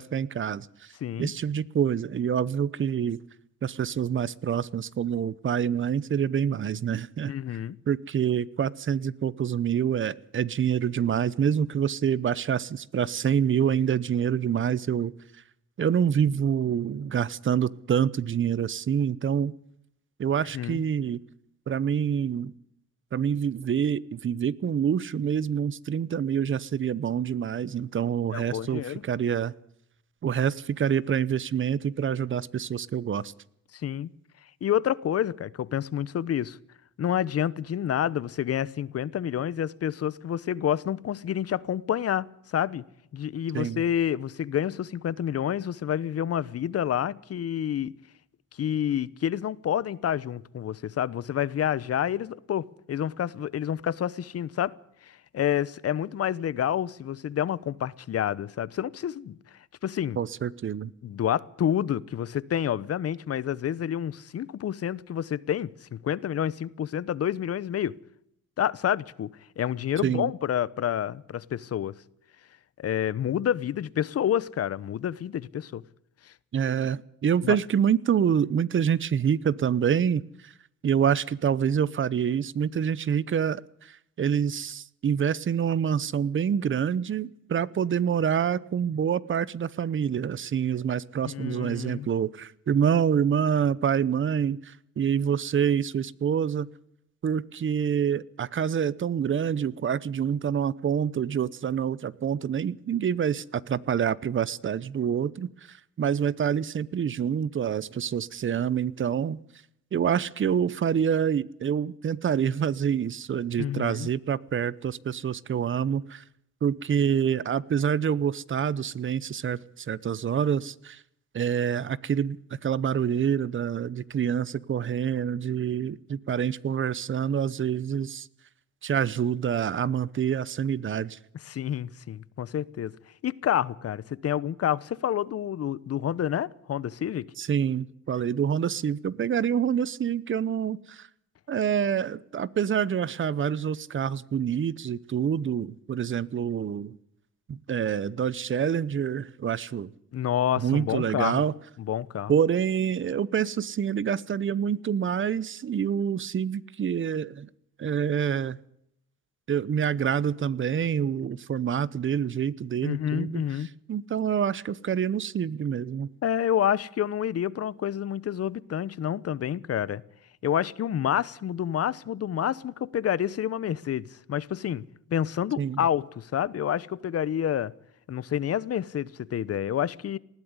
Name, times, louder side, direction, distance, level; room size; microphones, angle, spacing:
voice 1, 0.0-0.9 1.2-3.2 3.6-7.3 7.9-15.1 15.8-19.5 20.2-21.2 21.7-22.5 23.1-29.5 30.2-33.3 43.5-43.8 60.2-60.9 70.0-70.3 76.5-80.5 80.8-96.7 97.2-109.4 109.9-116.2 116.6-121.0 121.3-122.4 122.6-128.3 128.8-131.2 137.4-141.1 141.5-147.0 147.5-149.9 150.6-151.5 152.3-157.5 157.8-158.6 159.5-163.4 163.9-166.1 175.6-175.8, right 8 dB, 40° right, 0.8 m, -27 dB
voice 2, 1.0-1.3 7.3-7.8 20.5-20.8 28.3-29.0 33.7-34.1 34.6-36.6 37.0-42.8 43.1-47.9 48.6-54.7 55.0-59.3 59.8-60.2 61.0-67.9 68.6-71.9 72.8-75.8 76.3-76.4 77.4-77.6 91.3-92.1 113.6-114.1 131.5-132.9 133.2-137.3 150.1-151.4 151.8-152.3 162.8-163.7 166.2-170.0 170.4-174.8 175.1-177.7 178.1-180.2, left 10 dB, 50° left, 0.8 m, -28 dB
19.5 x 13.5 x 9.6 m
cardioid pair, 90°, 30 cm